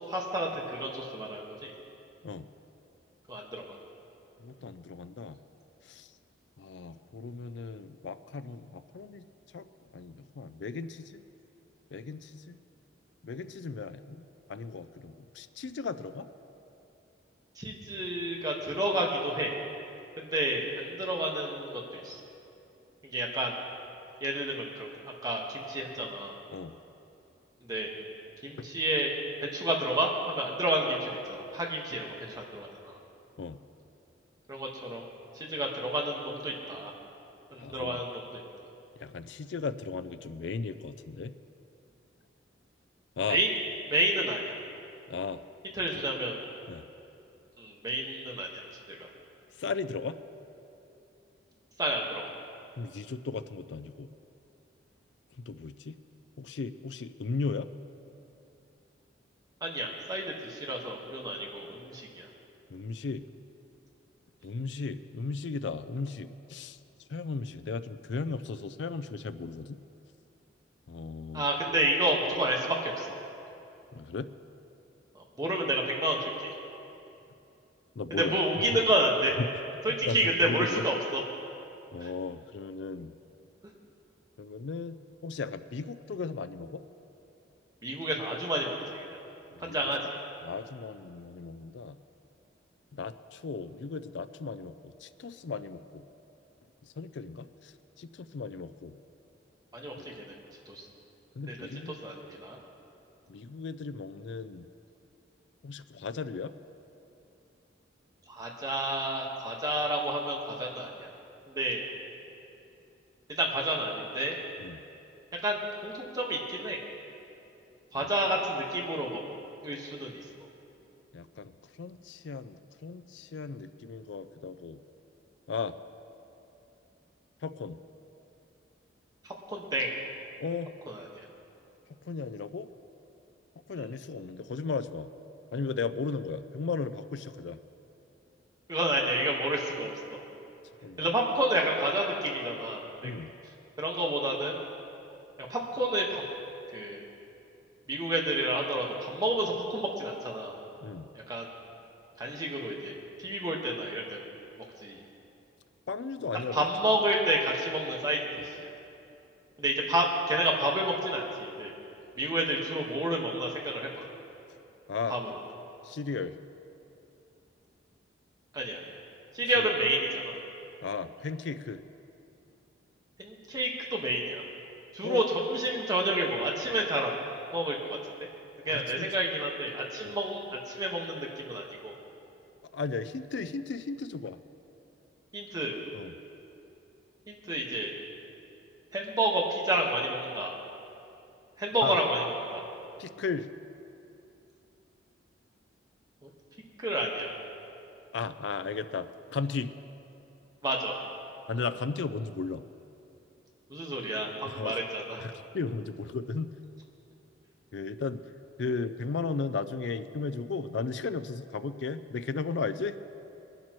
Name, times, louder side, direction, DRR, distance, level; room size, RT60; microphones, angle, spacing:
voice 1, 0.0-1.7 3.3-3.6 17.6-19.6 20.2-22.2 23.0-23.5 24.2-24.9 25.2-26.3 27.7-27.9 28.4-29.1 29.4-32.9 34.5-35.0 35.3-36.9 37.5-38.4 43.3-43.5 43.9-44.5 45.8-46.4 47.6-48.6 48.9-49.1 51.8-52.3 59.6-62.3 71.3-73.1 75.4-76.3 78.1-79.4 79.8-81.2 82.0-82.1 87.8-89.2 89.6-90.0 99.7-100.3 100.7-100.8 101.5-101.6 101.9-102.6 108.3-111.1 111.5-111.8 113.3-114.3 115.4-116.8 117.9-119.2 119.6-120.2 129.2-129.9 130.9-131.0 133.8-133.9 138.7-139.9 141.0-143.1 143.8-144.6 145.5-146.2 146.7-147.0 147.9-150.6 151.3-151.5 152.2-152.9 153.2-154.2 154.8-155.0 156.5-158.7 159.6-161.7 162.2-164.1 165.1-165.3 168.5-168.8 169.3-170.4 173.2-174.4 174.9-177.1 177.5-178.0 178.6-182.0 185.3-185.7 187.3-187.9 188.9-190.5 191.6-192.2 192.5-192.6 196.2-196.3 196.8-197.3 200.6-201.0 203.7-205.2, right 1 dB, 20° right, -1 dB, 1.4 m, -30 dB
voice 2, 4.4-5.4 5.8-6.1 6.6-9.3 9.5-9.7 9.9-11.2 11.9-12.6 13.2-16.3 26.5-26.7 28.6-28.7 33.4-33.6 37.6-38.0 39.0-41.4 43.2-43.4 45.1-45.4 46.7-46.9 49.6-50.2 52.8-54.1 55.4-56.0 56.4-57.7 62.7-63.2 64.4-66.8 67.1-69.8 70.9-71.5 73.9-74.3 78.0-78.4 78.7-78.8 79.4-79.5 79.9-80.8 81.9-83.1 84.4-85.0 85.2-86.8 89.5-89.9 90.4-92.0 92.9-96.0 96.8-99.0 101.4-102.0 103.3-104.7 105.6-106.5 114.6-114.8 117.9-118.2 121.1-124.8 125.5-125.7 127.4-127.8 130.4-130.7 132.0-132.7 133.7-135.1 135.5-137.6 140.8-141.1 143.0-143.3 150.8-151.1 155.9-156.7 164.9-165.2 165.8-166.3 169.6-169.7 170.8-171.8 175.0-175.3 178.6-179.1 180.0-180.1 182.7-184.4 185.9-186.1 191.8-192.0 193.0-193.5 198.1-199.7 201.5-202.7 204.5-204.8 205.2-206.5 207.7-208.2 208.6-213.0, left 4 dB, 80° left, 12 dB, 0.4 m, -36 dB
22.0 x 11.5 x 3.1 m, 2.8 s
head